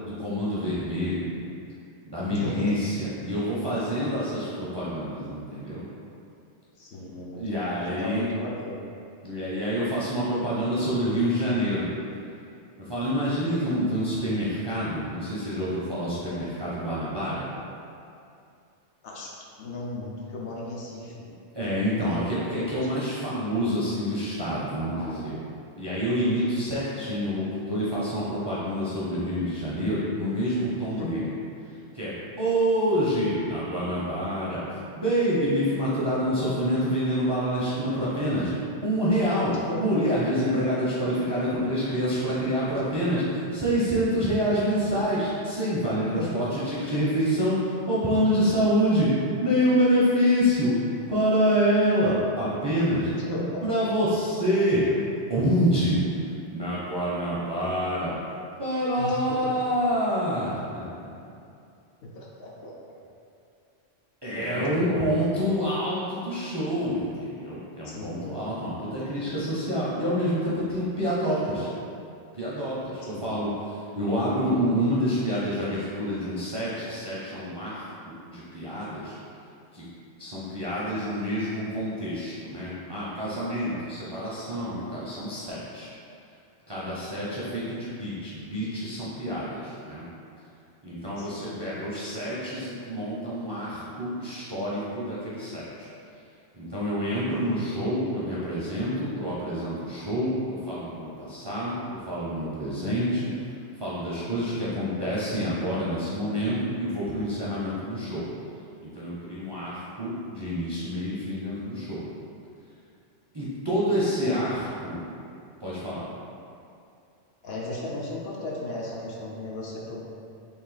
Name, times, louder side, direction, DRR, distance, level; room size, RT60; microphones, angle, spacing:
voice 1, 0.0-1.3 2.0-5.8 7.4-8.3 9.2-11.9 12.8-17.5 21.5-25.4 25.8-31.2 31.9-34.6 35.0-38.5 38.8-50.7 51.1-53.1 53.6-54.9 55.3-56.0 56.5-58.2 58.6-61.1 64.2-71.7 72.3-79.2 79.7-79.8 80.2-85.9 86.7-90.0 90.8-95.9 96.5-103.3 103.8-108.3 108.8-112.0 113.3-115.0 115.6-116.1, equal, 35° right, -8 dB, 0.4 m, -27 dB
voice 2, 2.3-2.7 6.8-7.4 7.8-8.9 19.0-19.3 19.6-21.2 22.0-22.3 22.5-22.6 23.1-23.2 24.7-25.3 31.0-31.3 39.7-39.8 46.1-46.5 53.1-53.6 59.0-59.5 62.0-63.0 64.5-65.1 67.8-68.4 73.0-73.4 91.2-91.6 114.2-114.4 117.4-120.0, left 2 dB, 65° left, -4 dB, 0.8 m, -35 dB
3.4 x 2.6 x 3.9 m, 2.5 s
omnidirectional pair, 1.2 m